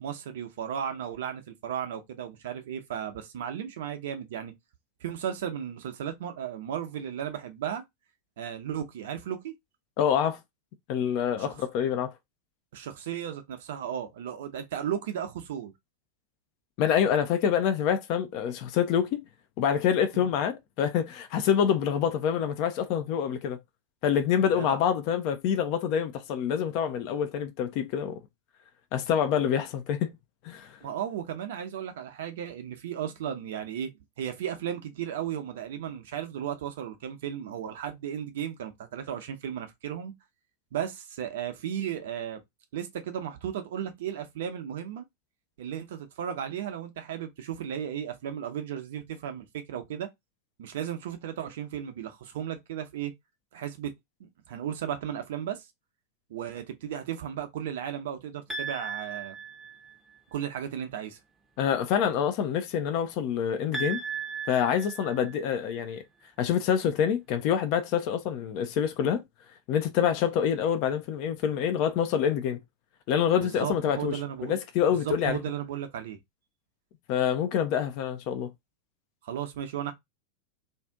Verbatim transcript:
مصري وفراعنه ولعنه الفراعنه وكده ومش عارف ايه، فبس ما علمش معايا جامد يعني. في مسلسل من مسلسلات مار... مارفل اللي انا بحبها آه لوكي، عارف لوكي؟ اه عارف الاخضر الشخص تقريبا، عارف. الشخصيه ذات نفسها اه اللي هو ده- انت لوكي ده اخو ثور. ما انا ايوه انا فاكر بقى إن انا تابعت فاهم شخصيه لوكي، وبعد كده لقيت ثور معاه فحسيت برضه بلخبطه فاهم، انا ما تابعتش اصلا ثور قبل كده، فالاثنين بدأوا مع لا بعض فاهم، ففي لخبطه دايما بتحصل، لازم اتابع من الاول تاني بالترتيب كده واستوعب بقى اللي بيحصل تاني. ما اه وكمان عايز اقول لك على حاجه، ان في اصلا يعني ايه، هي في افلام كتير قوي، هم تقريبا مش عارف دلوقتي وصلوا لكام فيلم، هو لحد اند جيم كانوا بتاع ثلاثة وعشرين فيلم انا فاكرهم. بس آه في آه لسته كده محطوطه تقول لك ايه الافلام المهمه اللي انت تتفرج عليها لو انت حابب تشوف اللي هي ايه افلام الافينجرز دي وتفهم الفكره وكده. مش لازم تشوف ال ثلاثة وعشرين فيلم، بيلخصهم لك كده في ايه، في حسبه هنقول سبع ثمان افلام بس، وتبتدي هتفهم بقى كل العالم بقى، وتقدر تتابع آه كل الحاجات اللي انت عايزها. انا فعلا انا اصلا نفسي ان انا اوصل اند جيم، فعايز اصلا ابقى أدي- آه، يعني اشوف التسلسل تاني. كان في واحد بعد التسلسل اصلا السيريز كلها، ان انت تتابع شابتر ايه الاول بعدين فيلم ايه فيلم ايه لغايه ما اوصل لاند جيم، لان أنا لغايه دلوقتي اصلا ما بالظبط، هو ده اللي تابعتوش انا بقول والناس كتير قوي بتقول لي بالظبط هو ده عليه، اللي انا بقول لك عليه. فممكن ابداها فعلا ان شاء الله. خلاص ماشي، وانا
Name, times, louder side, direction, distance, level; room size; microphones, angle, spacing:
voice 1, 0.0-4.5 5.0-7.8 8.4-9.5 11.4-11.6 12.7-15.7 20.1-20.3 24.5-24.8 30.8-40.1 40.7-42.4 42.7-45.0 45.6-50.1 50.6-53.1 53.5-53.9 54.2-55.7 56.3-59.4 60.3-61.2 73.4-74.6 74.9-76.2 79.2-79.9, right 9 dB, 55° right, 0.7 m, -35 dB
voice 2, 10.0-10.4 10.9-12.1 16.8-19.2 19.6-23.6 24.0-28.2 28.9-30.1 30.4-30.8 61.6-64.0 64.5-66.0 66.4-69.2 69.7-72.6 73.1-75.4 77.1-78.5, left 8 dB, 45° left, 0.5 m, -26 dB
sound 1, 58.5-60.1 63.7-65.8, right 5 dB, 10° right, 0.7 m, -37 dB
2.7 x 2.5 x 3.4 m
figure-of-eight pair, 90°, 0 cm